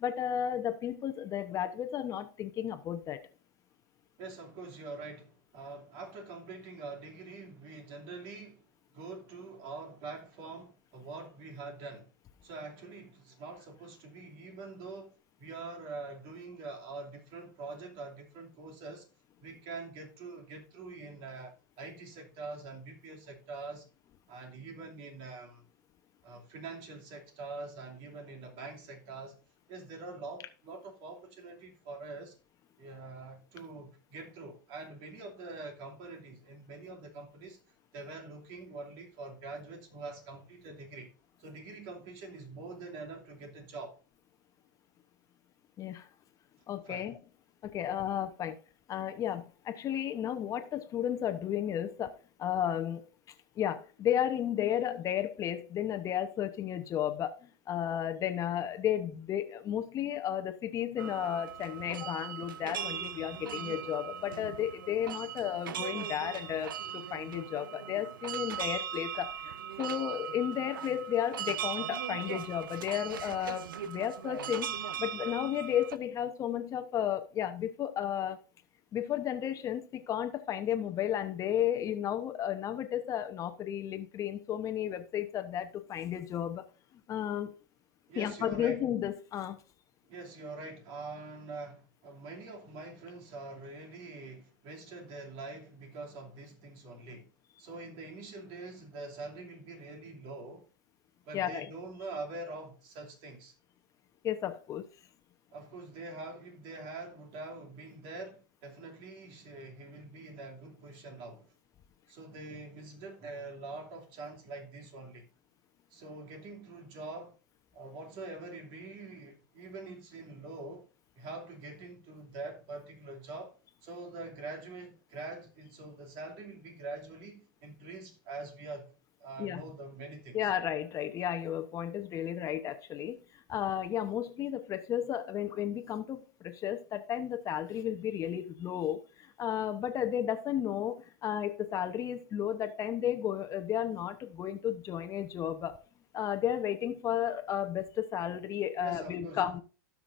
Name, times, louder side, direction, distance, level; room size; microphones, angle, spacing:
voice 1, 0.0-3.2 45.8-46.1 46.7-47.2 47.6-48.6 48.9-53.1 53.6-78.4 78.9-86.6 87.1-87.6 88.2-89.6 101.3-101.7 104.2-104.9 129.4-129.6 130.3-133.2 133.5-145.8 146.1-149.6, left 10 dB, 30° left, 0.9 m, -33 dB
voice 2, 4.2-8.6 8.9-12.1 12.4-15.1 15.4-19.0 19.4-23.9 24.3-25.6 26.2-29.4 29.7-32.3 32.8-37.6 37.9-41.1 41.4-44.0 46.8-47.2 88.1-88.9 90.1-97.3 97.6-100.6 101.2-103.5 105.5-111.5 112.1-115.3 115.9-117.3 117.7-120.9 121.2-123.5 123.8-128.9 129.2-130.5 148.8-149.5, right 3 dB, 50° right, 2.7 m, -44 dB
Ancient Pana Lhakhang Prayer Wheels-Bhutan, 61.0-76.0, right 9 dB, 85° right, 0.7 m, -39 dB
16.5 x 6.0 x 2.6 m
hypercardioid pair, 120°, 11 cm